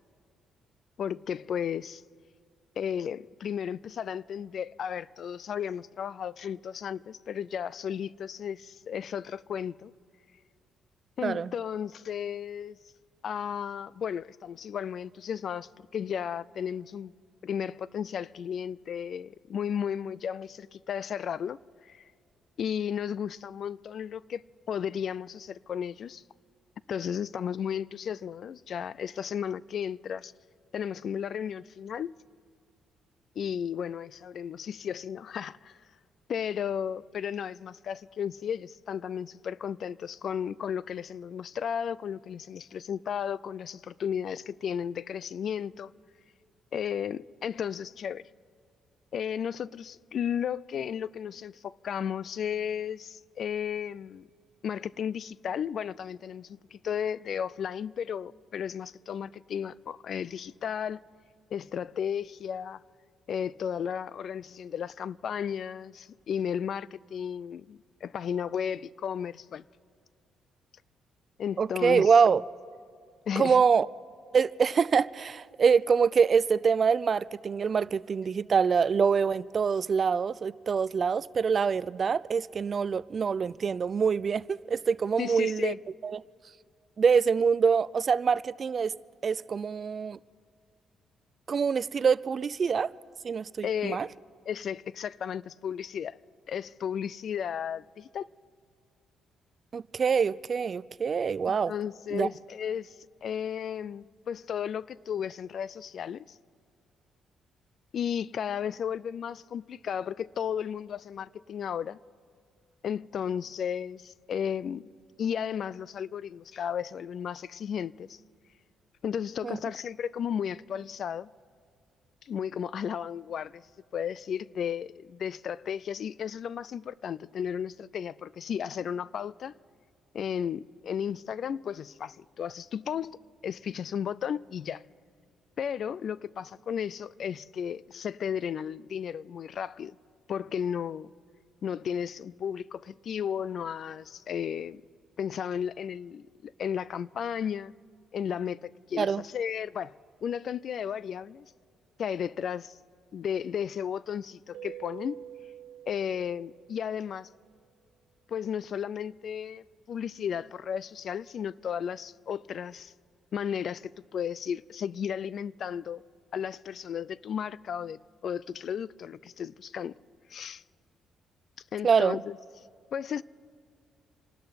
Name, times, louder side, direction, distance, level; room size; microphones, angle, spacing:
voice 1, 1.0-2.0 2.8-9.9 11.2-12.8 13.2-17.1 17.4-21.6 21.8-22.0 22.6-26.2 26.9-30.3 30.7-32.1 33.4-35.8 36.3-45.9 46.7-48.2 49.1-54.3 54.6-61.0 61.5-62.8 63.3-69.6 71.4-72.1 73.3-73.6 85.2-85.8 93.6-94.1 94.5-96.2 96.5-98.3 101.5-106.2 107.9-112.0 112.8-114.9 115.2-118.2 119.0-121.3 122.2-123.6 123.9-129.5 130.1-133.2 133.4-134.8 135.6-140.0 140.3-141.1 141.6-144.8 145.2-147.7 148.1-149.9 150.2-151.5 152.0-152.7 153.1-155.2 155.9-157.3 158.3-162.9 163.3-166.0 166.3-170.0 170.3-170.6 171.7-172.4 172.9-173.2, left 8 dB, 60° left, 0.3 m, -34 dB
voice 2, 71.6-72.4 73.4-73.9 74.3-85.7 86.0-86.2 87.0-89.0 89.2-90.2 91.5-92.9 93.2-94.1 99.7-101.7 102.1-102.3 119.4-119.6 149.0-149.2 171.8-172.2, right 6 dB, 45° right, 0.4 m, -25 dB
Keyboard (musical), 154.5-157.1, right 10 dB, 75° right, 1.0 m, -46 dB
27.0 x 12.5 x 4.1 m
cardioid pair, 90°, 0 cm